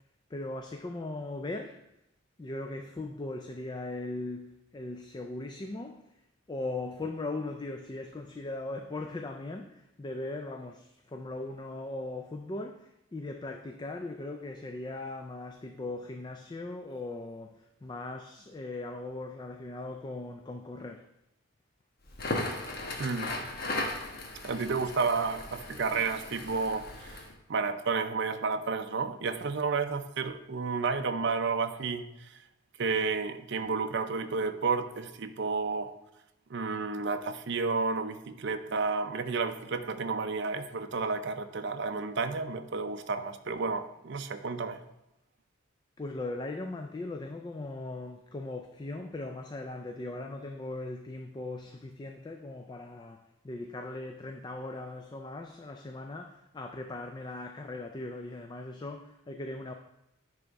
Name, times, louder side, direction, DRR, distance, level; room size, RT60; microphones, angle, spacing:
voice 1, 0.3-1.8 2.4-6.0 6.5-21.0 46.0-59.7, left 2 dB, 20° left, 4 dB, 0.3 m, -39 dB
Crackle, 22.1-27.3, left 2 dB, 45° left, 1.0 m, -37 dB
voice 2, 23.0-23.3 24.4-27.2 27.5-32.3 32.8-35.9 36.5-44.8, right 4 dB, 55° right, 9 dB, 0.5 m, -31 dB
9.9 x 3.5 x 4.0 m, 0.85 s
head